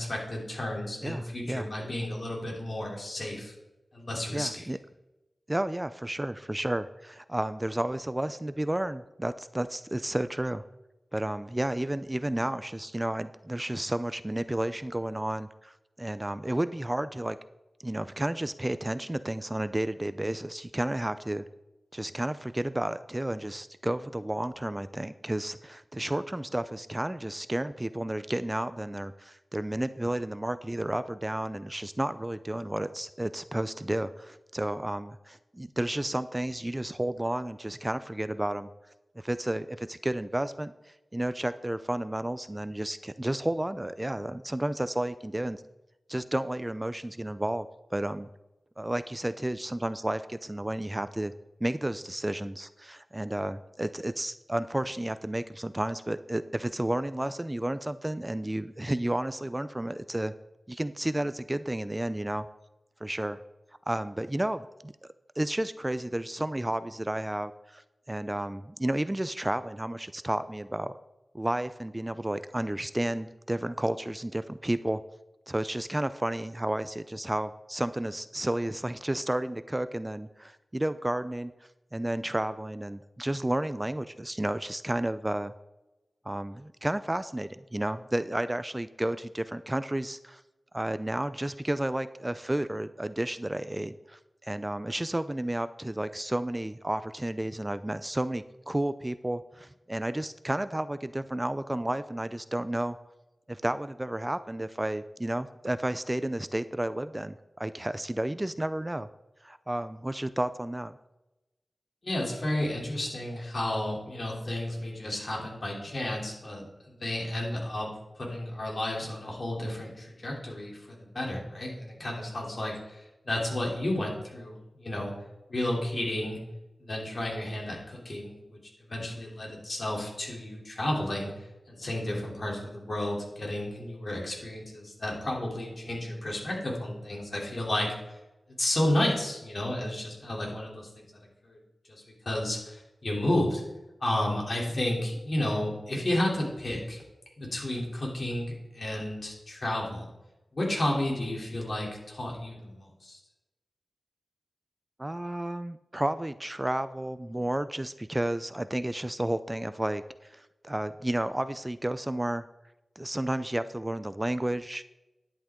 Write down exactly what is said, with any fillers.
unexpected turns in the Yeah, future yeah, by being a little bit more safe and less yeah, risky. yeah. Oh, yeah, for sure, for sure. Um, there's always a lesson to be learned. That's that's it's so true. But um, yeah, even even now, it's just you know, I there's just so much manipulation going on, and um, it would be hard to like you know, kind of just pay attention to things on a day-to-day basis. You kind of have to just kind of forget about it too, and just go for the long term. I think because the short-term stuff is kind of just scaring people, and they're getting out, then they're they're manipulating the market either up or down, and it's just not really doing what it's it's supposed to do. So um, y- there's just some things you just hold long and just kind of forget about them. If it's a if it's a good investment, you know, check their fundamentals and then just k- just hold on to it. Yeah, that- sometimes that's all you can do, and just don't let your emotions get involved. But um, uh, like you said too, sometimes life gets in the way, and you have to make those decisions. And uh, it's it's unfortunate you have to make them sometimes. But i- if it's a learning lesson, you learn something, and you you honestly learn from it. It's a you can see that it's a good thing in the end, you know, for sure. Um, but you know, it's just crazy. There's so many hobbies that I have, and um, you know, even just traveling, how much it's taught me about life and being able to like understand different cultures and different people. So it's just kind of funny how I see it, just how something as silly as like just starting to cook and then, you know, gardening and then traveling and just learning languages. You know, it's just kind of uh, um, kind of fascinating. You know, that I'd actually go to different countries uh, now just because I like a food or a dish that I ate. And um, it's just opening me up to like so many opportunities, and I've met so many cool people, and I just kind of have like a different outlook on life, and I just don't know if that would have ever happened if I, you know, if I stayed in the state that I lived in. I guess you know, you just never know. Um, what's your thoughts on that? Yeah, it's very interesting how, you know, things may just happen by chance, but they end up putting our lives on a whole different trajectory for the better, right? And it kind of sounds like that's what you went through, you know, relocating, then trying your hand at cooking, which eventually led itself to you traveling and seeing different parts of the world, getting newer experiences that probably change your perspective on things. I feel like it's so nice, you know, and it's just kind of like one of those things that occurred just because you moved. Um, I think, you know, if you had to pick between cooking and travel, which hobby do you feel like taught you the most? Um, probably travel more just because I think it's just the whole thing of like, uh, you know, obviously you go somewhere, sometimes you have to learn the language.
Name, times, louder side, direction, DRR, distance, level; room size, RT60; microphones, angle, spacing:
voice 1, 0.0-3.5 3.9-4.6 112.0-117.9 118.2-125.1 125.5-126.4 126.8-128.6 128.9-131.3 131.7-137.9 138.6-141.0 141.4-141.6 141.9-143.6 144.0-147.0 147.4-150.1 150.5-153.2, left 1 dB, 55° left, -2 dB, 3.2 m, -32 dB
voice 2, 1.0-1.7 4.3-4.8 5.5-10.6 11.1-17.4 17.8-21.4 21.9-38.7 39.2-45.6 46.1-47.7 47.9-48.3 48.8-51.3 51.6-60.3 60.7-62.5 63.0-63.4 63.9-64.9 65.4-67.8 68.1-71.0 71.3-75.0 75.5-81.5 81.9-85.5 86.3-90.4 90.7-103.0 103.5-109.1 109.4-110.9 155.0-162.4 163.0-164.9, right 1 dB, 20° right, 13 dB, 0.4 m, -32 dB
10.5 x 8.7 x 3.7 m, 1.0 s
cardioid pair, 50°, 0 cm